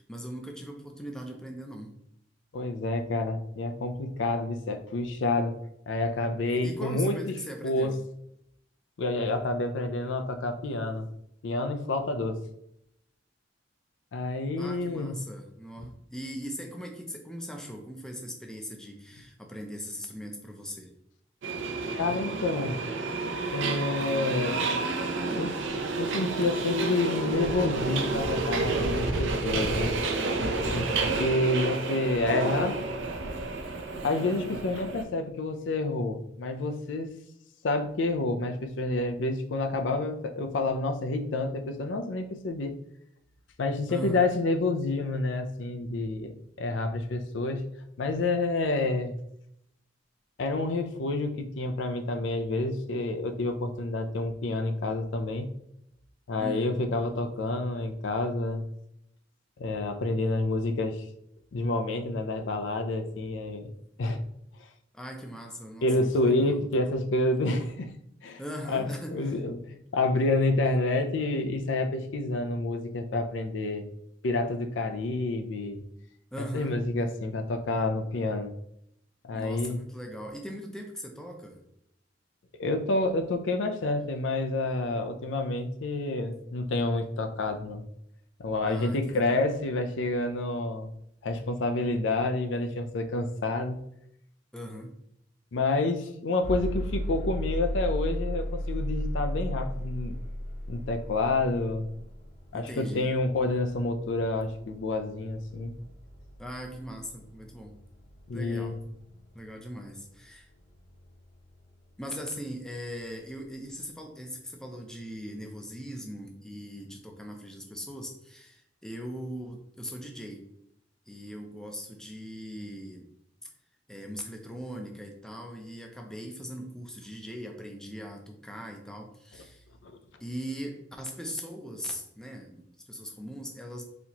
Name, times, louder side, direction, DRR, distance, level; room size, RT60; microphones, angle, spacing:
voice 1, 0.0-2.0 6.5-8.0 14.6-20.9 30.7-31.0 43.9-44.2 56.4-56.7 64.9-66.6 68.4-69.4 76.3-76.8 79.3-81.6 88.7-89.4 94.5-94.9 102.5-103.2 106.4-107.8 108.3-108.8 109.3-110.5 112.0-120.4 121.1-123.1 123.4-123.5 123.9-129.6 130.2-133.8, equal, 5° left, 2 dB, 0.4 m, -40 dB
voice 2, 2.5-5.5 5.9-7.3 7.6-7.9 9.0-11.1 11.4-12.4 14.1-15.2 22.0-22.8 23.5-24.7 25.4-25.6 26.0-29.9 30.7-30.9 31.2-32.8 34.0-37.1 37.6-42.7 43.6-47.7 48.0-49.1 50.4-55.5 56.3-58.6 59.6-61.0 61.5-63.7 64.0-64.2 65.8-67.9 68.2-68.4 68.7-68.8 69.1-73.9 74.2-75.8 76.5-78.5 79.2-79.8 82.6-87.8 88.4-90.9 91.2-93.8 95.5-100.2 100.7-101.9 102.5-105.7 108.3-108.8 129.8-129.9, left 2 dB, 80° left, 7 dB, 0.4 m, -28 dB
Subway metro underground, 21.4-35.0, right 3 dB, 80° right, 0.5 m, -30 dB
sound 1, 96.4-112.4, equal, 35° left, 0.8 m, -36 dB
4.1 x 2.8 x 2.8 m, 0.76 s
head